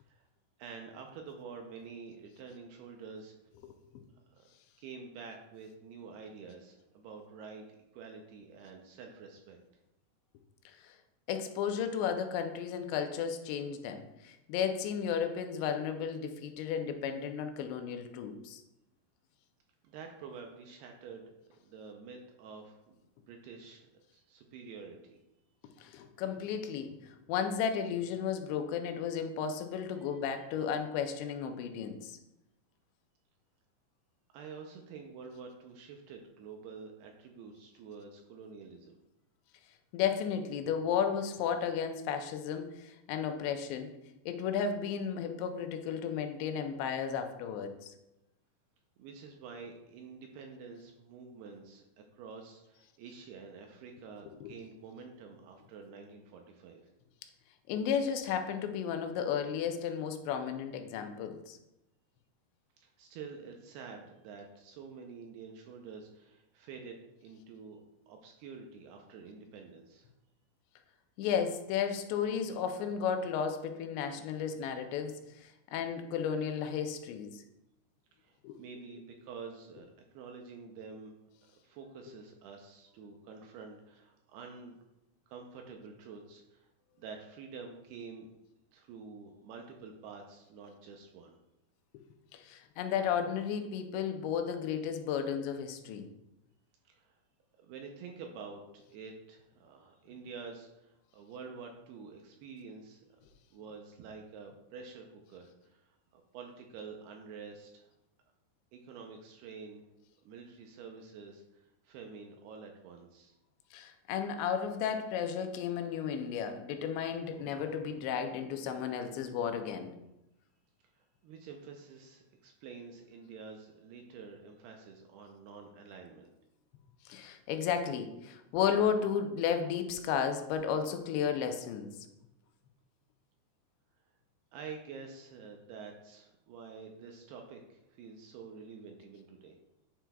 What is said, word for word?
And after the war, many returning soldiers uh, came back with new ideas about right, equality, and self respect. Exposure to other countries and cultures changed them. They had seen Europeans vulnerable, defeated, and dependent on colonial troops. That probably shattered the myth of British superiority. Completely. Once that illusion was broken, it was impossible to go back to unquestioning obedience. I also think World War two shifted global attributes towards colonialism. Definitely, the war was fought against fascism and oppression. It would have been hypocritical to maintain empires afterwards. Which is why independence movements across Asia and Africa gained momentum after nineteen forty-five. India just happened to be one of the earliest and most prominent examples. Still, it's sad that so many Indian shoulders faded into obscurity after independence. Yes, their stories often got lost between nationalist narratives and colonial histories. Maybe because uh, acknowledging them uh, focuses us to confront uncomfortable truths that freedom came through multiple paths, not just one. And that ordinary people bore the greatest burdens of history. When you think about it, uh, India's uh, World War two experience uh, was like a pressure cooker: uh, political unrest, economic strain, military services, famine all at once. And out of that pressure came a new India, determined never to be dragged into someone else's war again. Which emphasis explains India's later emphasis on non alignment. Exactly. World War two left deep scars but also clear lessons. I guess uh, that's why this topic feels so relevant even today.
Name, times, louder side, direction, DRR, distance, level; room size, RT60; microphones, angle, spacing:
voice 1, 0.6-3.3 4.3-4.5 4.8-7.6 7.9-9.6 19.8-21.3 21.6-22.8 23.2-23.9 24.1-25.2 30.0-30.5 34.3-39.0 49.0-56.9 62.8-70.1 78.2-79.9 80.1-81.2 81.5-84.8 85.3-86.7 87.0-88.3 88.7-91.4 96.9-97.2 97.6-103.0 103.5-107.9 108.7-109.9 110.2-113.3 121.0-126.3 134.5-139.6, right 5 dB, 80° right, 3 dB, 2.4 m, -48 dB
voice 2, 11.3-18.6 25.8-32.2 39.9-43.9 44.3-47.9 54.4-54.5 57.7-61.6 71.2-77.4 78.4-78.6 92.3-96.1 113.7-119.9 127.1-131.9, left 7 dB, 85° left, 7 dB, 2.8 m, -33 dB
10.0 x 6.0 x 2.3 m, 0.91 s
omnidirectional pair, 5.1 m